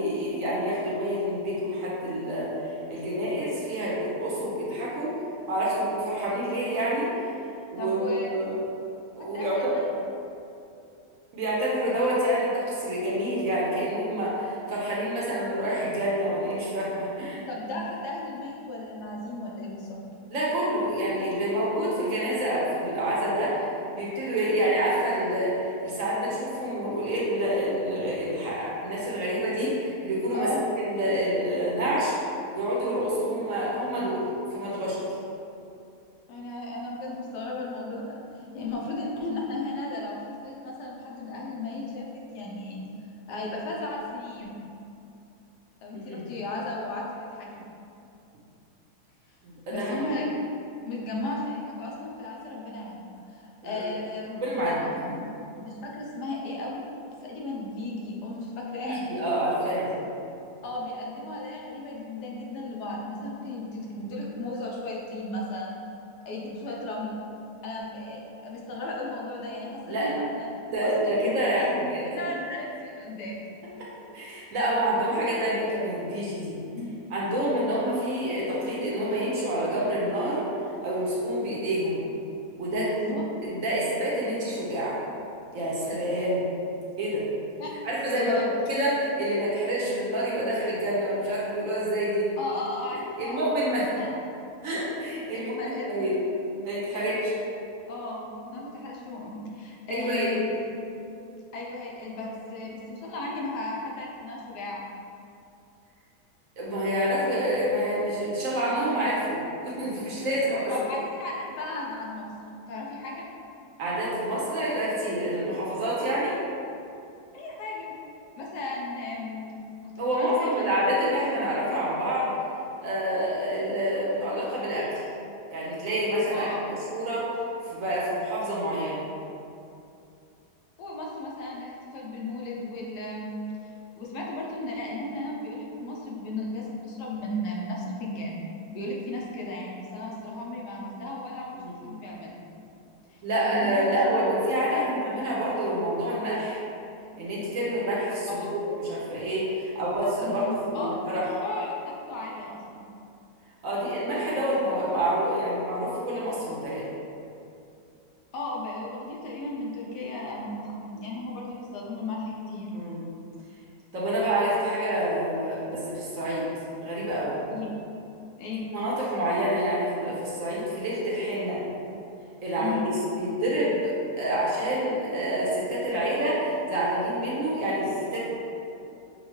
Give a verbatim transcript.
يعني ياخدوا ميت من بيته لحد الجنائز، فيها بيرقصوا وبيضحكوا، معرفش بيبقوا فرحانين ليه يعني. و... طب وبيقعدوا بيعتبروا دوت يعني طقس جميل، يعني كأن هم فرحانين مثلا انه رايح الجنة ولا ايه، مش فاهمة. طب ده ده للميت ولا المعزيم ولا ايه بالظبط؟ لا كله، يعني اللي موجود في الجنازة أو في العزاء ده بيبتدوا يعني عارفة ساعات بشوفهم بقول ايه الناس الغريبة دي بيكونوا اه ماسكين النعش يقعدوا يرقصوا، هم هم دول في مدغشقر. انا انا بجد مستغربه الموضوع ده. يعني المفروض ان احنا هنا ده لو حصلت مثلا حد من اهل الميت شافت يعني هيبقى فزع سرير لو انتي رحتي عزا وقعدتي تضحكي. ده بس هم هناك حقيقي. متجمعة في هناك اصلا في العزا، ربنا يعينهم. آه ربنا معاهم. مش فاكرة اسمها ايه قوي، بس تقريبا بيجي او مش فاكرة يعني. اه عارفاها دي. اه بيقدموا هدايا غريبة جدا جدا لبعض، مثلا ممكن يديك- يدولك موزة وشوية طين مثلا، يديك شوية رمل. انا ب- مستغربة قوي الموضوع ده، يعني حاسة ان لا احنا ده ده كده اصلا يعني. بنساعد الناس قدام. لا هو عندهم حاجة تانية كمان، مفيش دي. عندهم ان هم في تقليد ان هم يمشوا على جبر النار او يمسكوهم بايديهم، وده ايوه ده اثبات ان انت شجاعة. يا سلام، ايه ده؟ صح. عارفة زي ما بنقول كده اللي ما يتحرقش في النار يبقى داخل الجنة، مش عارفة بيقولوها ازاي دي. اه اه اه عارفاها. المؤمن ما لا المؤمن المؤمن ما ي- ما يتحرقش. اه لا ما تحرقش المؤمن. ايوه هي دي. آم، ايوه هي بس بس ان شاء الله عادي، ما حد عارف انها شجاعة. ما هيعرفوا، ما هي مش ان شاء الله عنهم عارفوا مش لازم ابقى طب شجاع. عايزين عادات بقى عن عن مصر، تعرفي حاجة؟ عادات في مصر لا كتير، المحافظات يعني. اي حاجة مثلا. آم، كنت هو بتفرجي معظم على العادات اللي احنا نعرفها عن بعض آه، المتعلقة بالأكل، يعني تلاقي مثلا اه أكل مشهورة في بقى في محافظة معينة. ومصر مثلا بتحتفل بالمولد وال وسمعت برضو ان ان احنا هنا بيقولك في مصر بن- لازم نشرب من من نفس الفنجان. بيقولك في ناس كده يعني، بس انا الصراحة عمري ما عملتها ولا عمري شفت حد بيعملها. لا آه، لا هو في عادة احنا بنعملها برضه، موضوع الملح، ان انت ترمي الملح في اه الصدور ومش عارفه ايه، او بس برضه في اه الفرح. الموضوع اخده عادة اصلا. اه دي الملح دوت معروف، يعني معروف في كل مصر متهيألي. اه بقى واخدين تقريبا من تركيا، يعني هما برضو بيستخدموا الملح كتير. مم. طب انا بقى عرفت حاجة بس في الصعيد غريبة قوي. ايه في ايه مناطق معينة يعني في في الصعيد في ليلة الحنة امم العريس بيتضرب آه، عشان آه، ستات العيلة زعلانين منه، يعني الستات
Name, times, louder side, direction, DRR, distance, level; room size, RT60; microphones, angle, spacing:
voice 1, 0.0-5.1 5.5-7.2 7.7-8.5 9.2-9.7 11.3-17.4 20.3-23.7 24.0-30.5 30.8-32.2 32.5-34.2 34.5-35.0 45.9-46.2 49.4-50.1 53.6-53.8 54.3-54.8 58.8-60.1 69.8-70.1 70.7-72.0 74.1-76.6 77.1-80.5 80.8-82.0 82.6-82.9 83.5-85.0 85.5-86.5 87.0-87.3 87.8-88.3 88.7-92.3 93.2-93.9 94.6-96.2 96.6-97.3 99.9-100.4 106.6-110.7 113.8-116.4 120.0-122.3 122.8-125.0 125.5-126.5 126.9-127.3 127.6-129.0 141.6-141.8 143.2-146.6 147.2-151.2 153.6-156.9 162.7-163.0 163.9-166.5 166.8-167.4 168.7-171.6 172.4-172.8 173.2-178.2, right 1 dB, 60° right, -6 dB, 1.2 m, -27 dB
voice 2, 7.8-8.3 9.3-9.9 17.5-20.0 30.3-30.6 36.3-42.8 43.3-44.6 45.8-47.7 49.7-50.3 50.9-53.0 53.3-54.9 55.1-55.3 55.6-56.8 57.2-59.0 59.6-59.7 60.6-65.7 66.3-67.2 67.6-70.5 70.8-71.7 72.2-73.4 76.7-77.0 82.7-83.2 87.6-87.7 88.1-88.4 92.4-93.4 94.0-94.1 95.3-95.8 96.9-97.2 97.9-100.6 101.5-104.9 110.7-112.3 112.7-113.3 117.3-118.0 118.4-119.5 119.8-120.8 126.3-126.6 130.8-138.3 138.7-142.4 143.1-144.1 144.7-144.8 148.3-148.5 150.2-150.9 151.4-151.7 152.1-152.9 158.3-162.7 167.5-167.7 168.4-168.7 172.5-172.8, left 2 dB, 80° left, -2 dB, 1.3 m, -35 dB
6.7 x 2.3 x 3.0 m, 2.7 s
omnidirectional pair, 1.8 m